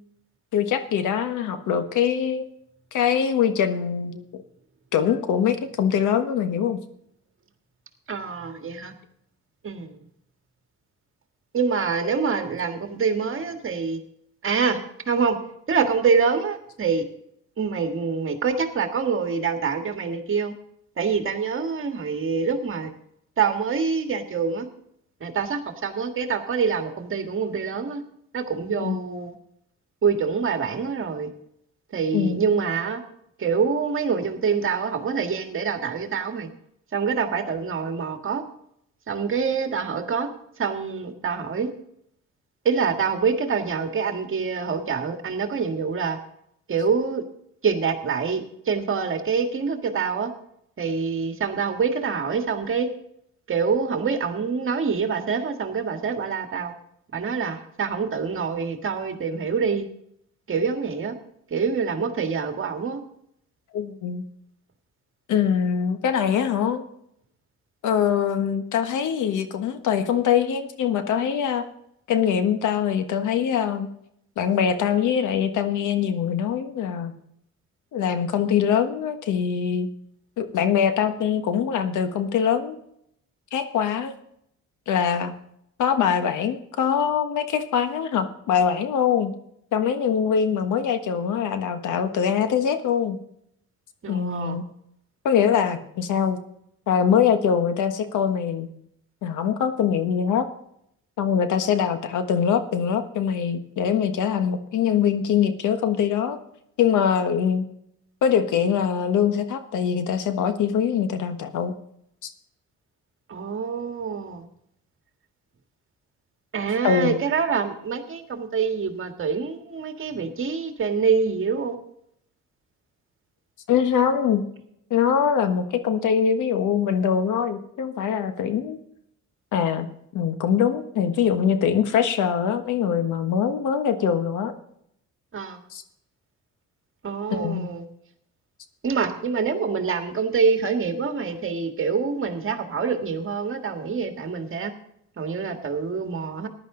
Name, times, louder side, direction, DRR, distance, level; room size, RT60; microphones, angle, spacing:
voice 1, 0.5-2.5 2.9-4.4 4.9-6.8 28.8-29.0 32.1-32.4 63.7-64.2 65.3-66.8 67.8-71.6 72.1-73.9 74.4-77.1 77.9-79.9 80.4-82.8 83.5-84.1 84.9-85.3 85.8-89.3 89.7-93.2 94.1-94.6 95.2-96.4 96.9-98.7 99.2-100.5 101.2-106.4 106.8-107.7 108.2-111.7 112.2-112.3 116.8-117.2 123.7-124.4 124.9-128.8 129.5-129.9 130.1-134.5 135.7-135.8 137.3-137.7, left 8 dB, 80° left, 9 dB, 1.4 m, -23 dB
voice 2, 8.1-8.9 9.6-10.0 11.5-14.0 14.4-14.8 15.1-15.4 15.7-17.0 17.6-20.5 21.0-22.9 23.4-24.7 25.2-28.0 28.3-29.4 30.0-31.3 31.9-33.0 33.4-36.5 36.9-38.4 39.1-40.3 40.6-41.7 42.7-46.2 46.7-47.2 47.6-50.3 50.8-52.9 53.5-56.7 57.1-59.9 60.5-61.2 61.5-63.0 94.0-94.6 113.3-114.4 116.5-121.8 135.3-135.6 137.0-137.9 138.8-144.7 145.2-146.5, right 5 dB, 45° right, 6 dB, 1.8 m, -25 dB
15.0 x 11.0 x 3.8 m, 0.72 s
cardioid pair, 90°, 30 cm